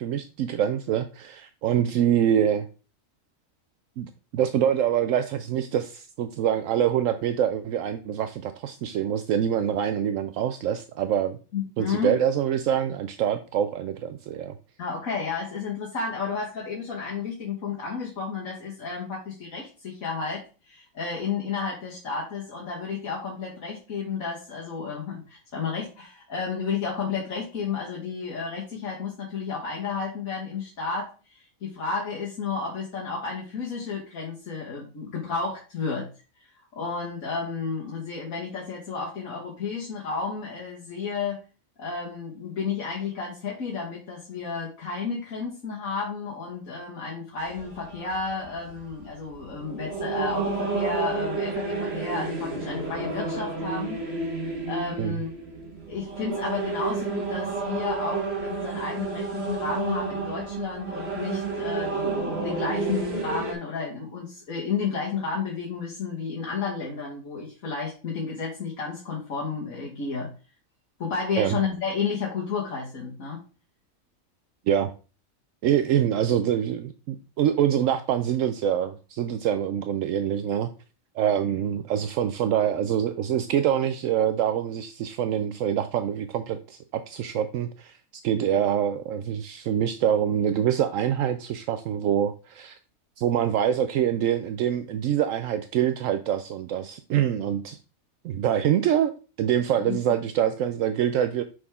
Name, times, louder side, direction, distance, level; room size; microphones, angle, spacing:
voice 1, 0.0-2.7 4.0-11.4 11.8-14.6 55.0-55.2 71.4-71.6 74.7-74.9 75.6-80.7 81.2-88.0 88.2-92.8 93.2-97.8 98.2-99.1 99.4-101.4, right 9 dB, 75° right, 0.9 m, -25 dB
voice 2, 11.5-12.1 14.8-36.1 36.7-41.4 41.8-54.3 54.7-55.3 55.9-70.3 71.0-73.4 99.9-100.0, left 5 dB, 85° left, 1.9 m, -32 dB
sound 1, 47.4-63.5, right 4 dB, 50° right, 1.9 m, -31 dB
6.3 x 6.0 x 3.6 m
omnidirectional pair, 1.4 m